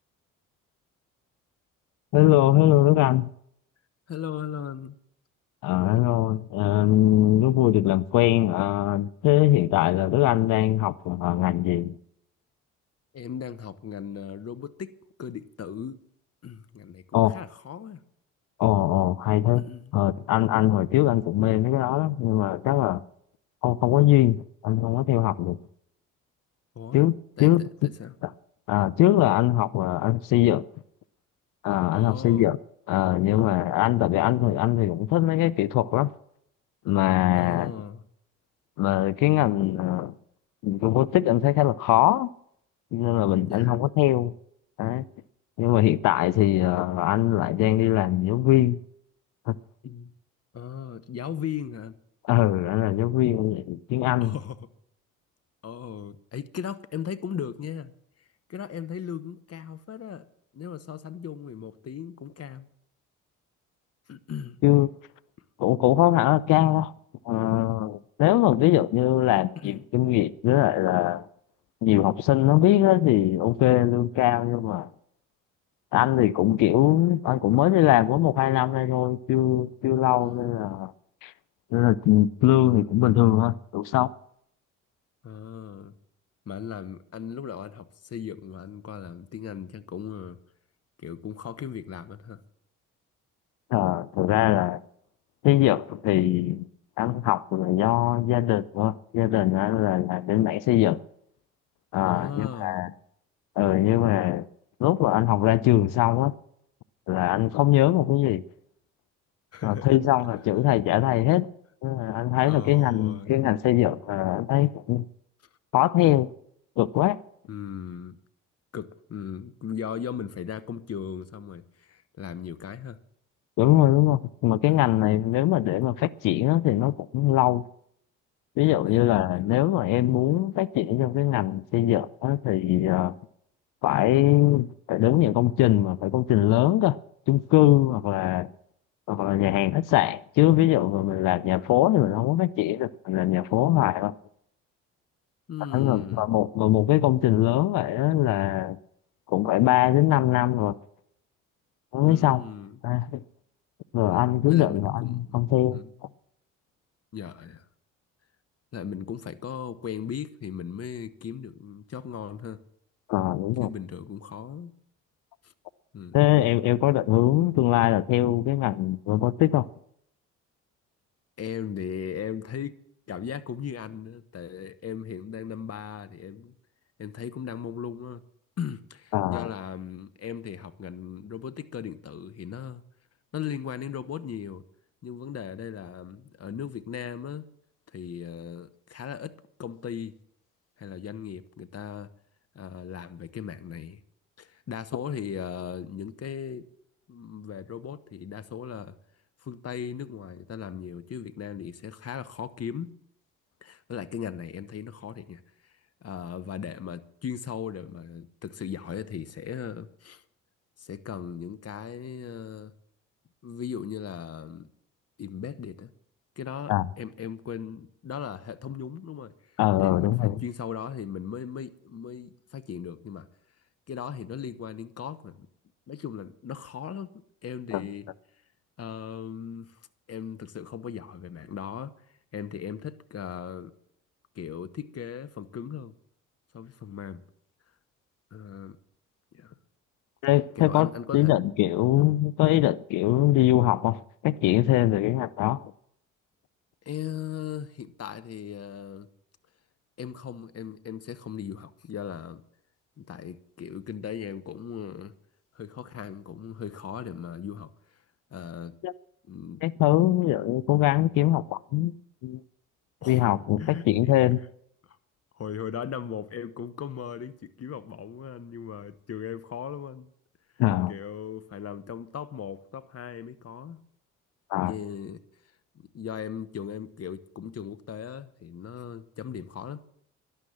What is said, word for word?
Hello, hello nước Anh. Hello, hello anh. Ờ, hello, ờ, rất vui được làm quen. Ờ, Thế hiện tại là Đức Anh đang học ờ, ngành gì? Em đang học ngành ờ, robotics cơ điện tử. Ngành này cũng Ồ, khá là khó á. ồ, ồ, hay thế. Ờ, anh anh hồi trước anh cũng mê mấy cái đó lắm, nhưng mà chắc là không không có duyên, anh không có theo học được. Ủa? Trước Tại, trước tại, tại sao? à, Trước là anh học là anh xây dựng, à, anh học xây Ồ, dựng. À, nhưng mà anh tại vì anh thì anh thì cũng thích mấy cái kỹ thuật lắm, ồ, mà mà cái ngành ờ, robotics anh thấy khá là khó, nên là mình anh không dạ. có theo. Đấy. Nhưng mà hiện tại thì ờ, anh lại đang đi làm giáo viên. Ừ. Ờ, giáo viên hả? Ừ, anh là giáo viên dạy tiếng Anh. Ồ, ồ, ấy cái đó em thấy cũng được nha. Cái đó em thấy lương cũng cao phết á. Nếu mà so sánh chung thì một tiếng cũng cao. Chứ cũng cũng không hẳn là cao đâu. Ờ, Nếu mà ví dụ như làm nhiều kinh nghiệm với lại là nhiều học sinh nó biết á thì ok, lương cao. Nhưng mà anh thì cũng kiểu anh cũng mới đi làm có một hai năm nay thôi, chưa chưa lâu, nên là nên là lương thì cũng bình thường thôi, đủ sống. Ờ, mà anh làm anh lúc đầu anh học xây dựng mà anh qua làm tiếng Anh chắc cũng ờ, kiểu cũng khó kiếm việc làm anh ha. Ờ, Thực ra là xây dựng thì anh học là do gia đình thôi, gia đình anh là là bên mảng xây dựng. à, nhưng mà Ồ, ừ, nhưng mà lúc mà anh học ra trường xong á là anh không nhớ một cái gì, mà thi xong là chữ thầy trả thầy hết. Nên là anh thấy ồ, là cái ngành cái ngành xây dựng là anh thấy cũng khó theo, cực quá. ừm, cực, ừm, do do mình phải ra công trường xong rồi làm nhiều cái ha. Đúng rồi, đúng rồi, mà cái ngành này nếu mà để mà phát triển á, thì nó cũng lâu. Ví dụ như Dạ, là nếu mà em muốn phát triển trong cái ngành xây dựng á, thì ờ, phải phải đứng những công trình mà phải công trình lớn cơ, chung cư hoặc là hoặc là nhà hàng khách sạn. Chứ ví dụ mà mình làm nhà phố thì mình không có phát triển được, mình làm nhà phố hoài thôi. Anh mà, ừm, mà một mà một cái công trình lớn vậy đó là cũng phải ba đến năm năm rồi nó mới xong. ừm, à, Rồi anh quyết với lại định là mình anh cũng, không theo. ừm, dạ, dạ. Lại mình cũng phải có quen biết thì mình mới kiếm được job ngon ha, Ờ Đúng chứ rồi. bình thường cũng khó. Ừm. Thế em em có định hướng tương lai là theo cái ngành robotics không? Em thì em thấy cảm giác cũng như anh á, tại em hiện đang năm ba thì em em thấy cũng đang mông lung á. Do à là em thì học ngành robotics cơ điện tử thì nó nó liên quan đến robot nhiều, nhưng vấn đề ở đây là ở nước Việt Nam á thì ờ, khá là ít công ty hay là doanh nghiệp người ta ờ, làm về cái mạng này. Đa số thì ờ, những cái về robot thì đa số là phương Tây nước ngoài người ta làm nhiều, chứ Việt Nam thì sẽ khá là khó kiếm. Với lại cái ngành này em thấy nó khó thiệt nha. Ờ, và để mà chuyên sâu để mà thực sự giỏi thì sẽ sẽ cần những cái ờ, ví dụ như là embedded á. Cái đó à em em quên, đó là hệ thống nhúng đúng rồi. ờ Thì ờ, mình Đúng phải rồi. chuyên sâu đó thì mình mới mới mới phát triển được, nhưng mà cái đó thì nó liên quan đến code mà, nói chung là nó khó lắm. Em Ờ, thì ờ, em thực sự không có giỏi về mạng đó. Em thì em thích ờ, kiểu thiết kế phần cứng hơn so với phần mềm. Ờ, dạ. thế, thế Kiểu anh có anh có ý thể định kiểu có ý định kiểu đi du học không, phát triển thêm về cái ngành đó? em, hiện tại thì ờ, em không em em sẽ không đi du học, do là tại kiểu kinh tế nhà em cũng ờ, hơi khó khăn, cũng hơi khó để mà du học. Ờ, ừm, Các thứ ví dụ như cố gắng kiếm học bổng, đi học phát triển thêm. hồi hồi đó năm một em cũng có mơ đến chuyện kiếm học bổng á anh, nhưng mà trường em khó lắm anh, à, kiểu phải nằm trong top một top hai mới có. à, Như do em trường em kiểu cũng trường quốc tế á, thì nó chấm điểm khó lắm.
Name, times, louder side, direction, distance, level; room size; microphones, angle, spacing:
voice 1, 2.1-3.3 5.6-11.9 17.1-17.4 18.6-19.6 19.9-23.0 23.6-25.6 26.9-27.1 27.4-27.6 28.2-28.3 28.7-30.7 31.6-32.6 32.9-36.1 36.9-37.7 38.8-40.1 40.6-42.3 42.9-44.3 44.8-45.0 45.6-48.8 49.5-49.6 52.3-54.3 64.6-64.9 65.6-66.9 67.3-71.3 71.8-74.9 75.9-80.9 81.2-81.3 81.7-84.1 93.7-94.8 95.4-96.7 97.0-101.0 101.9-102.9 103.6-104.5 104.8-106.4 107.1-108.4 109.6-111.5 111.8-115.0 115.7-116.3 116.8-117.2 123.6-127.6 128.6-133.1 133.8-137.0 137.3-138.5 139.1-144.1 145.7-148.8 149.3-150.7 151.9-152.4 152.8-153.2 153.9-155.8 163.1-163.7 166.1-169.6 179.1-179.5 216.7-216.9 219.6-220.4 227.7-227.9 240.2-245.7 258.8-258.9 259.6-261.9 262.2-262.4 263.1-264.4 270.6-270.9 274.5-274.7, left 15 dB, 60° left, 0.6 m, -22 dB
voice 2, 4.1-5.0 13.1-16.0 16.4-18.0 19.5-19.9 26.8-27.0 27.4-27.5 27.8-28.1 31.9-32.5 37.3-38.0 43.5-43.7 49.8-50.1 50.5-51.9 54.2-54.6 55.6-57.9 58.5-60.2 60.5-62.7 64.1-64.6 66.7-66.8 69.3-69.8 80.2-80.8 82.5-83.0 85.2-85.9 86.5-90.4 91.0-92.4 102.0-102.9 109.5-110.0 112.4-113.3 117.5-118.2 118.7-123.0 124.7-125.0 128.8-129.0 129.3-129.4 141.4-141.5 145.5-146.3 152.0-152.8 154.0-154.2 154.4-156.1 157.1-157.6 158.7-162.6 163.6-164.7 165.4-165.5 165.9-166.3 171.4-172.8 173.1-176.6 177.0-178.2 178.6-182.8 183.3-184.6 185.0-187.5 187.9-189.3 189.6-190.1 190.8-192.1 192.5-194.0 194.4-196.6 197.1-198.9 199.4-202.9 203.6-205.4 206.0-210.2 210.8-212.7 213.4-214.7 215.2-215.9 216.4-219.3 219.8-223.3 223.9-225.5 225.9-228.1 228.8-229.8 230.1-231.9 232.3-233.7 234.3-235.9 236.5-237.2 238.3-238.8 239.3-239.6 240.5-241.3 242.0-242.1 246.9-249.1 250.0-252.4 253.0-255.1 255.5-257.7 258.3-258.8 259.3-259.6 263.0-264.1 265.3-270.1 270.9-273.8 274.7-275.2 275.7-279.8, left 8 dB, 40° left, 1.1 m, -37 dB
12.5 x 11.0 x 7.4 m
hypercardioid pair, 50°, 37 cm